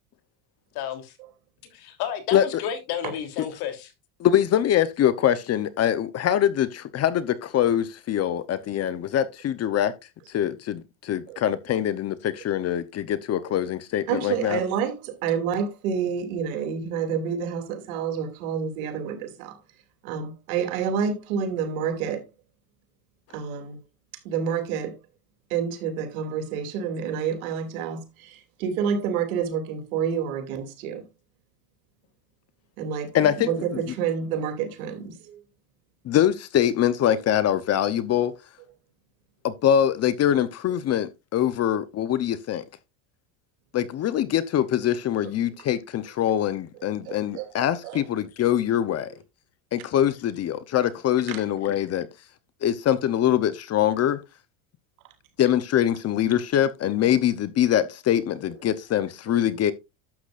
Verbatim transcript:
So, all right, that was great, though, Louise and Chris. Louise, let me ask you a question. I, how did the tr- how did the close feel at the end? Was that too direct to to to kind of paint it in the picture and to get to a closing statement Actually, like that? I liked I liked the, you know, you can either be the house that sells or causes the other one to sell. Um, I, I like pulling the market um, the market into the conversation, and, and I, I like to ask, do you feel like the market is working for you or against you? And like and I think look at the trend, the market trends. Those statements like that are valuable. Above, like they're an improvement over, well, what do you think? Like really get to a position where you take control and and and ask people to go your way and close the deal. Try to close it in a way that is something a little bit stronger, demonstrating some leadership, and maybe to be that statement that gets them through the gate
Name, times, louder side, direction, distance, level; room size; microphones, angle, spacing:
voice 1, 0.7-1.1 1.7-3.9, left 9 dB, 65° left, 3.3 m, -32 dB
voice 2, 4.2-9.9 10.3-14.6 33.1-33.5 36.0-38.3 39.4-42.6 43.7-49.1 49.7-52.1 52.6-54.2 55.4-59.7, left 10 dB, 35° left, 0.8 m, -23 dB
voice 3, 14.1-19.6 20.0-22.3 23.3-23.8 24.2-25.0 25.5-31.0 32.8-35.4 47.0-47.5 47.8-48.0 51.3-51.4, right 7 dB, 85° right, 2.9 m, -29 dB
12.0 x 8.1 x 2.5 m
supercardioid pair, 125°, 41 cm